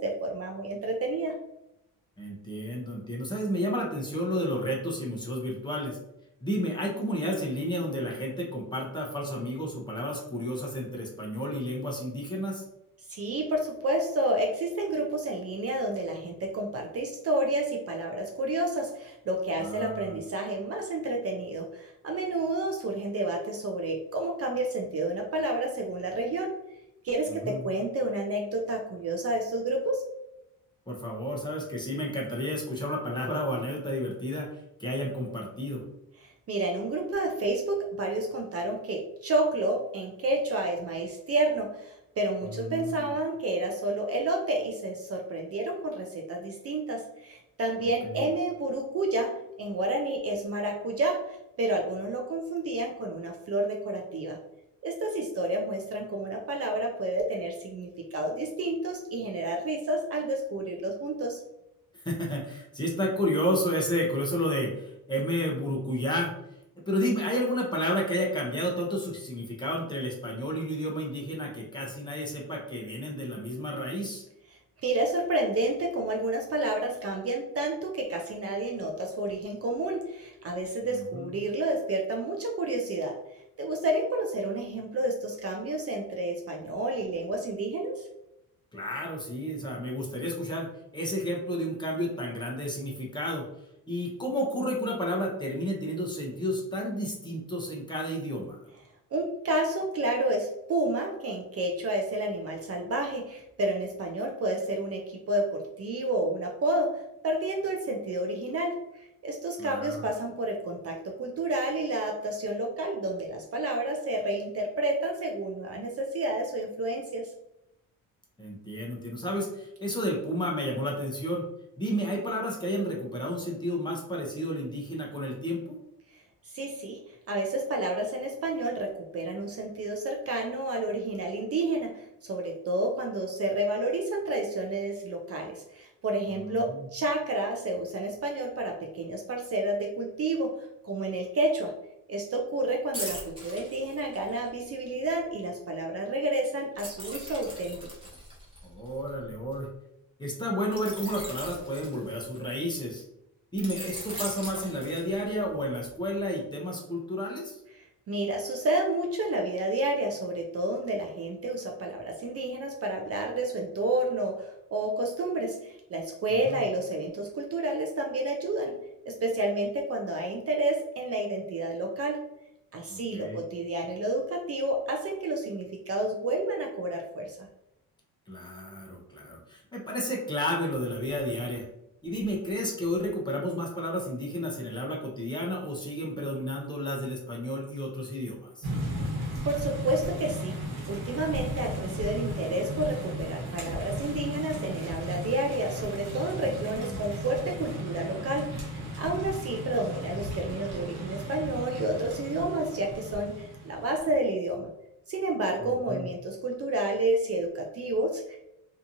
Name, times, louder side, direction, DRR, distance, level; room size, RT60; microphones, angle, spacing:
voice 1, 0.0-1.3 13.1-26.6 27.0-30.1 36.2-54.4 54.8-61.4 74.8-88.1 99.1-117.3 126.1-127.0 127.3-141.7 142.1-147.8 157.8-168.7 169.1-172.2 172.7-177.4 189.4-190.6 190.9-204.7 205.1-208.4, right 2 dB, 40° right, 2 dB, 0.4 m, -30 dB
voice 2, 2.2-6.0 6.4-12.6 19.6-20.2 27.3-27.6 30.9-34.5 34.8-35.8 42.4-43.1 47.8-48.3 62.0-66.3 66.9-74.2 80.8-81.3 88.7-90.7 90.9-93.5 93.9-98.6 109.6-110.1 118.4-121.4 121.8-125.8 136.3-136.9 148.6-149.7 150.2-153.0 153.5-157.6 166.5-166.6 172.9-173.4 178.3-181.7 182.0-188.7 196.7-197.0 205.6-206.0, equal, 10° left, -1 dB, 0.6 m, -31 dB
sound 1, 142.9-144.5 146.8-149.5 150.7-152.6 153.6-155.4 155.8-156.0, right 1 dB, 15° right, 0.9 m, -40 dB
sound 2, 188.6-204.2, equal, 85° right, 1.1 m, -36 dB
2.8 x 2.4 x 2.5 m, 0.83 s
cardioid pair, 120°, 38 cm